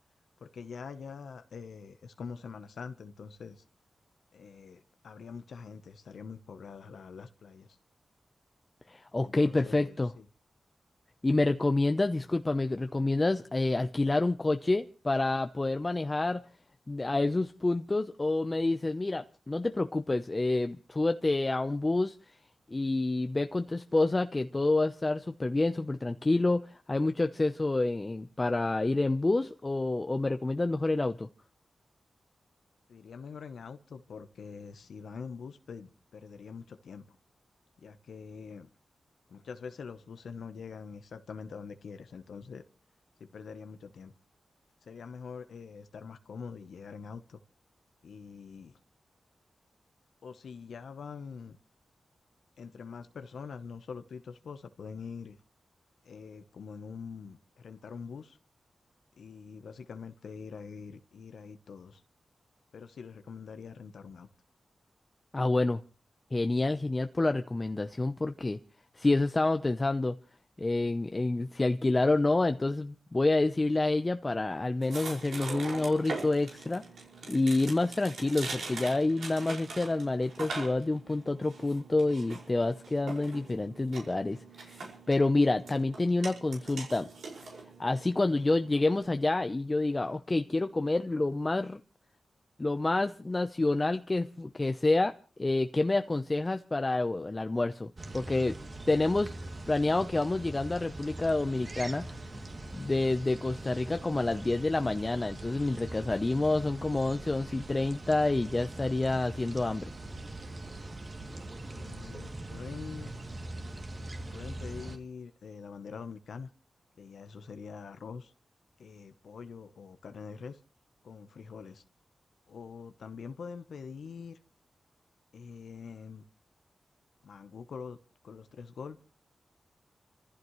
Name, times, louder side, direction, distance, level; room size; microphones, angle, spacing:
voice 1, 0.4-3.6 4.3-7.8 9.2-10.3 32.9-37.2 37.8-38.7 39.3-42.6 43.2-44.1 44.8-47.4 48.0-48.7 50.2-51.6 52.6-55.4 56.0-58.4 59.2-62.0 62.7-64.3 111.7-113.1 114.3-116.5 117.0-118.3 118.8-120.6 121.0-121.8 122.5-124.4 125.3-126.2 127.2-128.0 128.2-129.0, left 5 dB, 85° left, 1.0 m, -44 dB
voice 2, 8.9-10.1 11.2-16.4 16.9-22.1 22.7-31.3 65.3-65.8 66.3-68.6 68.9-70.2 70.6-76.8 77.3-87.1 87.8-91.8 92.6-95.1 95.4-98.6 98.9-99.3 99.7-102.0 102.7-109.9, left 2 dB, 30° left, 0.8 m, -28 dB
Willis Kitchen Sounds, 74.8-89.0, right 3 dB, 90° right, 5.6 m, -43 dB
sound 1, 98.0-115.0, right 2 dB, 50° right, 2.6 m, -42 dB
28.5 x 15.0 x 3.2 m
cardioid pair, 55°, 0 cm